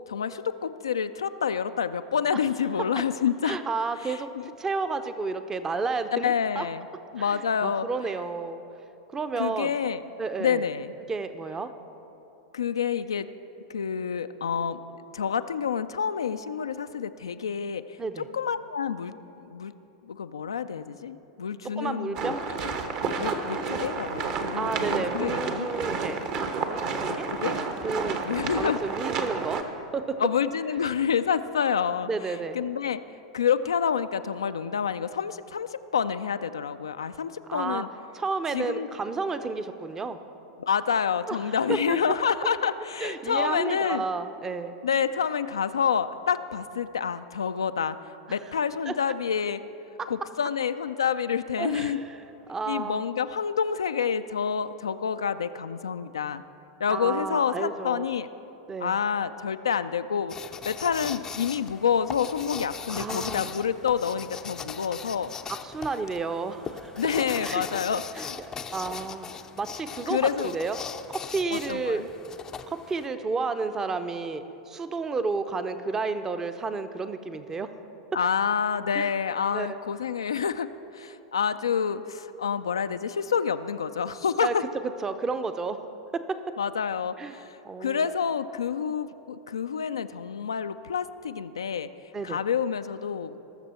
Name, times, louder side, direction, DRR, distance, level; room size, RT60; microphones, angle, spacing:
voice 1, 0.1-3.6 4.0-4.5 6.1-6.9 7.1-7.9 9.4-10.0 10.4-10.9 12.5-13.3 13.7-14.8 15.1-17.8 18.2-19.1 19.5-19.7 20.1-22.3 23.2-25.7 27.0-27.6 28.2-28.8 30.2-32.1 32.5-33.0 33.3-37.9 38.5-38.9 40.6-44.0 44.8-48.0 48.3-49.6 50.1-52.0 52.7-56.4 56.8-58.3 58.8-60.3 60.7-65.3 66.9-68.4 70.1-70.6 71.5-72.0 78.1-80.7 80.9-84.6 86.6-91.9 92.2-93.4, left 7 dB, 75° left, 10 dB, 0.3 m, -28 dB
voice 2, 3.4-6.6 7.2-8.6 9.1-9.8 10.2-10.6 11.1-11.7 18.0-18.3 21.8-22.4 24.5-26.2 26.6-27.5 27.8-28.2 28.6-29.6 29.9-30.2 32.0-32.6 37.5-37.8 38.1-40.2 41.3-42.0 43.0-44.8 48.9-49.0 51.6-52.0 52.5-53.1 56.9-58.1 58.7-59.0 62.9-63.7 65.6-67.0 67.4-67.6 68.1-69.3 69.6-70.8 71.1-72.1 72.7-77.7 78.9-79.1 79.5-79.8 84.4-84.5 85.0-85.8 87.2-87.4 87.6-88.1 92.1-92.4, right 4 dB, 20° right, 10 dB, 0.7 m, -31 dB
sound 1, 22.1-29.6, right 4 dB, 40° right, 1.1 m, -30 dB
sound 2, 60.3-73.1, left 7 dB, 20° left, 0.5 m, -39 dB
20.0 x 6.7 x 4.3 m, 3.0 s
figure-of-eight pair, 90°, 3 cm